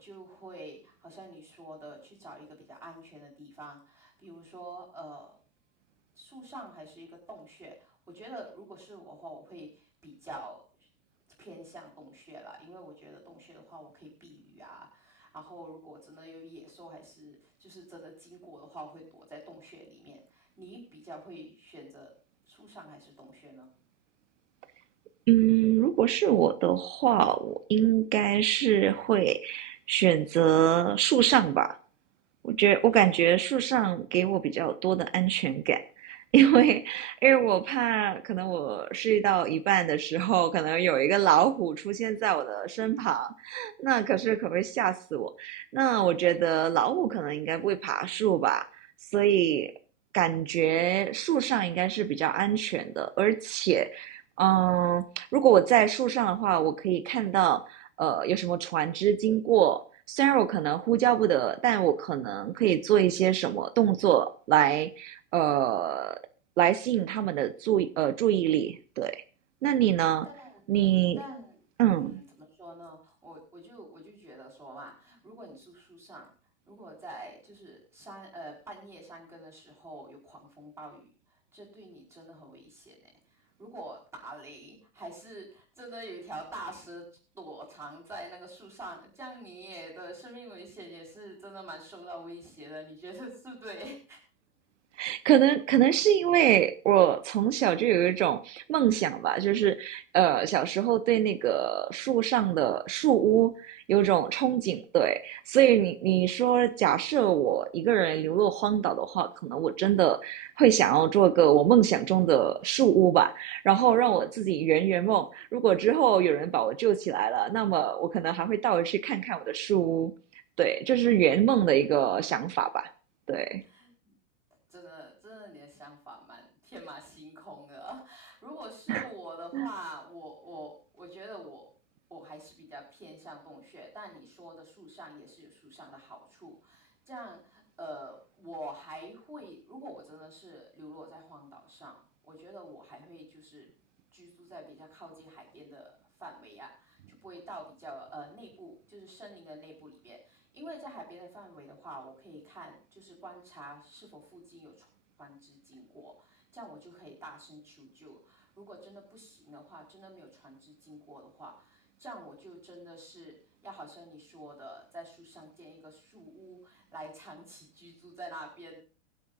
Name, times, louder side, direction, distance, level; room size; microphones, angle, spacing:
voice 1, 0.0-5.3 6.1-10.9 11.4-22.1 22.5-23.7 32.9-33.2 70.2-70.6 71.1-76.3 76.7-87.0 87.3-94.2 95.0-95.1 121.6-122.1 123.6-124.1 124.7-131.6 132.1-143.7 144.1-154.9 155.2-168.8, right 1 dB, 5° right, 4.8 m, -47 dB
voice 2, 25.3-31.8 32.4-48.7 49.1-49.7 50.1-59.8 60.1-66.2 66.6-69.2 69.6-70.3 70.7-71.2 71.8-72.2 95.0-120.1 120.6-122.9 123.3-123.6 128.9-129.0 129.5-129.7, right 12 dB, 80° right, 0.8 m, -24 dB
23.5 x 8.1 x 2.6 m
hypercardioid pair, 145°, 36 cm